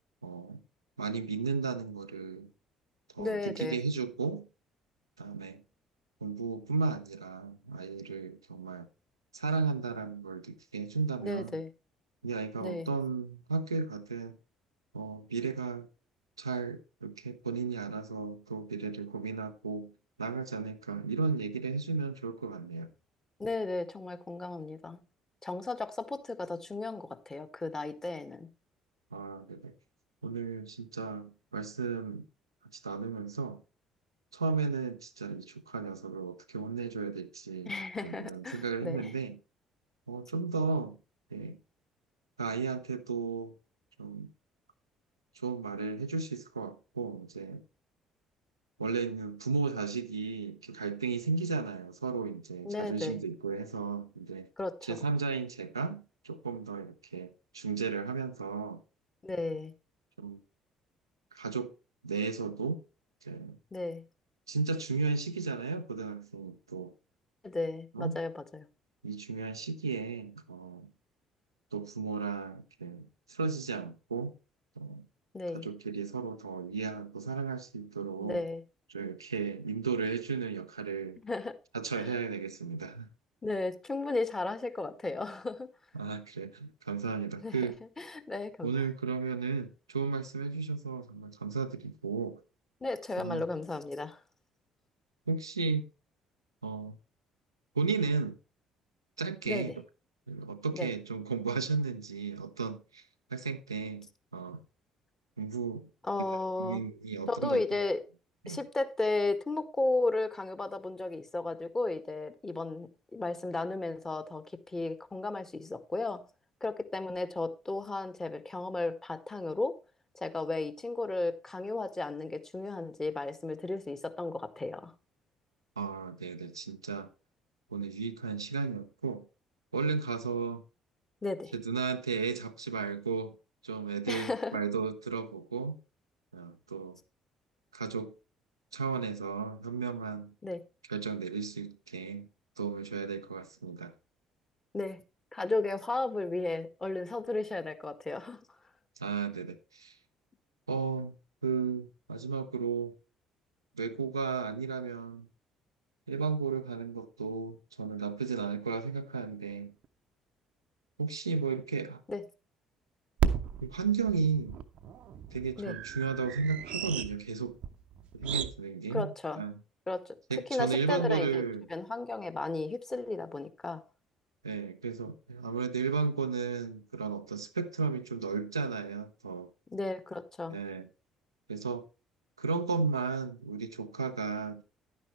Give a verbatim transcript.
어, 많이 믿는다는 거를 더 네, 느끼게 네. 해주고, 그다음에 공부뿐만 아니라 아이를 정말 사랑한다라는 걸 느끼게 네, 해준다면 네. 이 아이가 네. 어떤 학교에 가든 어, 미래가 잘 이렇게 본인이 알아서 또 미래를 고민하고 나가지 않을까 이런 얘기를 해주면 좋을 것 같네요. 네, 네. 정말 공감합니다. 정서적 서포트가 더 중요한 것 같아요. 그 나이대에는. 아, 네네. 오늘 진짜 말씀 같이 나누면서 처음에는 진짜 이 조카 녀석을 어떻게 혼내줘야 될지 이런 생각을 네. 했는데 어, 좀 더 네, 그 아이한테도 좀 좋은 말을 해줄 수 있을 것 같고 이제 원래는 부모 자식이 이렇게 갈등이 생기잖아요. 서로 이제 네, 자존심도 네. 있고 해서 근데 그렇죠. 제삼자인 제가 조금 더 이렇게 중재를 하면서 네. 좀 가족 내에서도 이제 네. 진짜 중요한 시기잖아요. 고등학생이 또 네. 어? 맞아요, 맞아요. 이 중요한 시기에 어, 또 부모랑 이렇게 틀어지지 않고 어, 네. 가족끼리 서로 더 이해하고 사랑할 수 있도록 네. 좀 이렇게 인도를 해주는 역할을 자처해 해야 되겠습니다. 네. 충분히 잘하실 것 같아요. 아, 그래. 감사합니다. 그, 네, 오늘 감사합니다. 그러면은 좋은 말씀 해주셔서 정말 감사드리고, 네, 저야말로 음, 감사합니다. 혹시, 어, 본인은 짧게 네네. 어떻게 네. 좀 공부하셨는지, 어떤 학생 때, 어, 공부에 대한 어, 고민이 어떤 저도 건지. 이제 십 대 때 특목고를 강요받아 본 적이 있어가지고, 이제 이번 말씀 나누면서 더 깊이 공감할 수 있었고요. 그렇기 때문에 저 또한 제 경험을 바탕으로 제가 왜 이 친구를 강요하지 않는 게 중요한지 말씀을 드릴 수 있었던 것 같아요. 아, 네네. 진짜 오늘 유익한 시간이었고, 얼른 가서 제 네네. 누나한테 애 잡지 말고 좀 애들 말도 들어보고 어, 또 가족 차원에서 현명한 네. 결정 내릴 수 있게 도움을 줘야 될 것 같습니다. 네. 가족의 화합을 위해 얼른 서두르셔야 될 것 같아요. 아, 네네. 어, 그 마지막으로 외고가 아니라면 일반고를 가는 것도 저는 나쁘진 않을 거라 생각하는데 혹시 뭐 이렇게 네. 환경이 되게 전 네. 중요하다고 생각하거든요. 계속 생각이 드는 게. 그렇죠. 아, 그렇죠. 제- 특히나 저는 십 대들은 이제 일반고를, 주변 환경에 많이 휩쓸리다 보니까. 네, 그래서 아무래도 일반고는 그런 어떤 스펙트럼이 좀 넓잖아요. 더, 네, 그렇죠. 네. 그래서 그런 것만 우리 조카가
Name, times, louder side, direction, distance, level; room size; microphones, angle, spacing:
voice 1, 0.2-0.6 1.0-2.5 3.1-4.5 5.2-5.6 6.2-8.9 9.3-11.6 12.2-14.4 14.9-15.9 16.4-19.9 20.2-22.9 29.1-29.7 30.2-32.3 32.7-33.6 34.3-37.7 38.0-39.4 40.1-41.0 41.3-41.6 42.4-43.5 44.0-44.3 45.4-47.6 48.8-54.5 54.8-58.8 60.2-60.4 61.3-61.7 62.0-62.8 63.2-63.6 64.5-66.9 67.9-68.2 69.0-70.9 71.7-74.3 74.8-75.1 75.5-78.4 78.9-81.2 81.7-83.1 85.9-87.8 88.6-92.4 93.2-93.4 95.3-95.9 96.6-97.0 97.7-98.4 99.2-99.7 100.3-103.0 103.3-104.6 105.4-105.9 106.3-107.6 108.4-108.6 125.8-127.1 127.7-129.3 129.7-130.6 131.5-133.3 133.6-135.8 136.3-137.0 137.7-138.1 138.7-140.3 140.9-142.3 142.6-143.9 149.0-149.9 150.7-151.1 151.4-152.9 153.8-155.3 156.1-159.7 161.0-162.0 163.6-164.6 165.3-167.6 168.1-169.5 170.3-171.7 174.4-179.5 180.5-180.9 181.5-181.8 182.4-184.6, right 5 dB, 85° right, 0.7 m, -34 dB
voice 2, 3.2-3.8 11.2-11.7 12.6-12.9 23.4-25.0 25.4-28.5 37.6-39.1 52.6-53.2 54.6-55.0 59.2-59.7 63.7-64.0 67.4-68.7 75.3-75.7 78.2-78.6 81.2-81.6 82.0-82.1 83.4-85.7 87.4-88.7 92.8-94.2 99.4-99.8 100.7-100.9 106.0-106.8 107.3-108.0 108.5-116.2 116.6-119.8 120.1-124.9 131.2-131.5 134.1-134.6 140.4-140.6 144.7-145.0 145.3-148.4 162.1-162.2 165.6-165.7 168.9-169.4 169.9-170.2 170.5-171.4 171.7-173.8 179.7-180.6, left 2 dB, 20° left, 1.7 m, -34 dB
sound 1, 158.7-158.8 159.5-159.6 159.8-159.9 163.2-168.5, right 8 dB, 55° right, 0.8 m, -35 dB
11.0 x 9.4 x 3.1 m
figure-of-eight pair, 50°, 2 cm